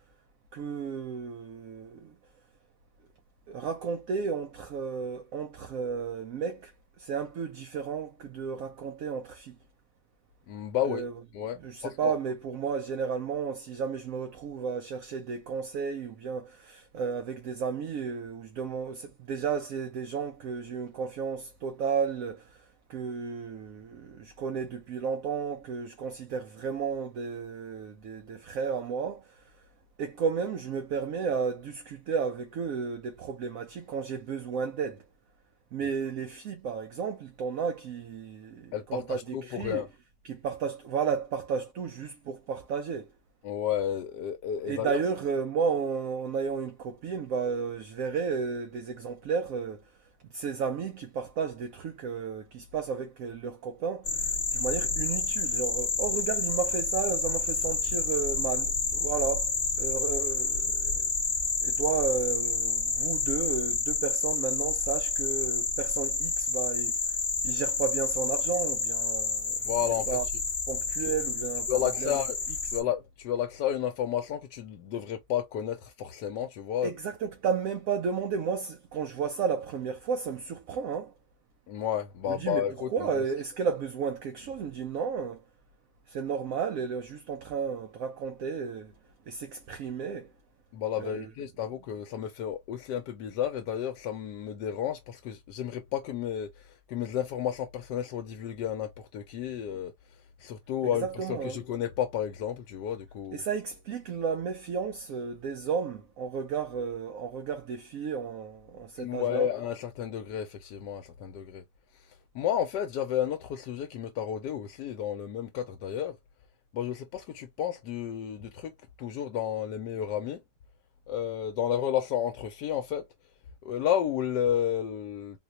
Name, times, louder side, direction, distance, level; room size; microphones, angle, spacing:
voice 1, 0.5-2.2 3.5-6.7 7.0-9.6 10.8-11.1 11.6-29.4 30.0-35.0 35.7-39.9 40.2-43.1 44.6-49.8 50.3-61.1 61.6-67.1 67.4-69.6 70.1-70.3 70.7-72.2 76.8-81.1 82.3-85.4 86.1-88.9 89.3-90.3 91.0-91.3 101.0-101.6 103.3-109.5, right 6 dB, 65° right, 0.9 m, -33 dB
voice 2, 10.5-12.1 35.8-35.9 38.7-39.9 43.4-45.0 69.6-70.2 71.7-72.4 72.7-76.9 81.7-83.2 90.7-99.9 100.4-103.4 109.0-111.6 112.1-116.2 116.7-118.7 119.0-120.4 121.1-123.0 123.6-125.4, left 10 dB, 85° left, 1.2 m, -32 dB
sound 1, 54.0-72.8, left 4 dB, 45° left, 0.7 m, -29 dB
4.0 x 2.3 x 2.8 m
omnidirectional pair, 1.8 m